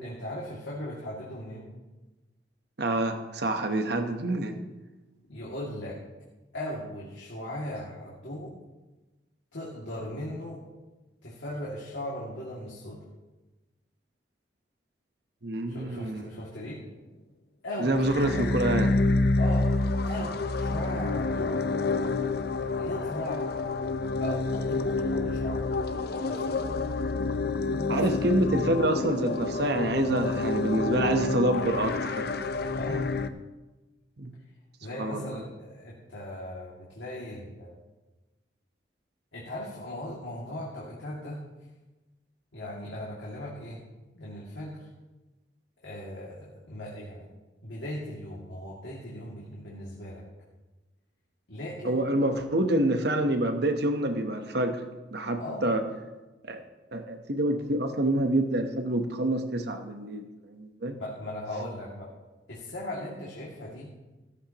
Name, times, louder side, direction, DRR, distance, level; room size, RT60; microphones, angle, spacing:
voice 1, 0.0-1.7 5.3-6.0 6.5-8.5 9.5-10.6 11.2-13.0 15.7-16.8 17.6-18.6 19.4-19.7 20.0-21.6 22.8-23.4 24.2-25.7 26.1-26.6 27.9-28.4 32.7-33.1 34.8-37.7 39.3-41.4 42.5-43.8 44.1-44.9 45.8-47.3 47.6-50.2 51.5-52.0 55.4-55.7 61.0-62.1 62.5-63.9, left 1 dB, 90° left, -5 dB, 2.3 m, -38 dB
voice 2, 2.8-4.6 15.4-16.3 17.8-19.0 27.9-32.3 32.6-32.7 34.2-34.3 35.0-35.4 51.8-54.8 55.1-55.8 56.5-56.6 56.9-60.2 60.5-61.0, right 1 dB, 60° right, 6 dB, 1.0 m, -27 dB
sound 1, 17.9-33.3, left 3 dB, 55° left, 0.6 m, -28 dB
14.5 x 13.0 x 2.9 m, 1.1 s
head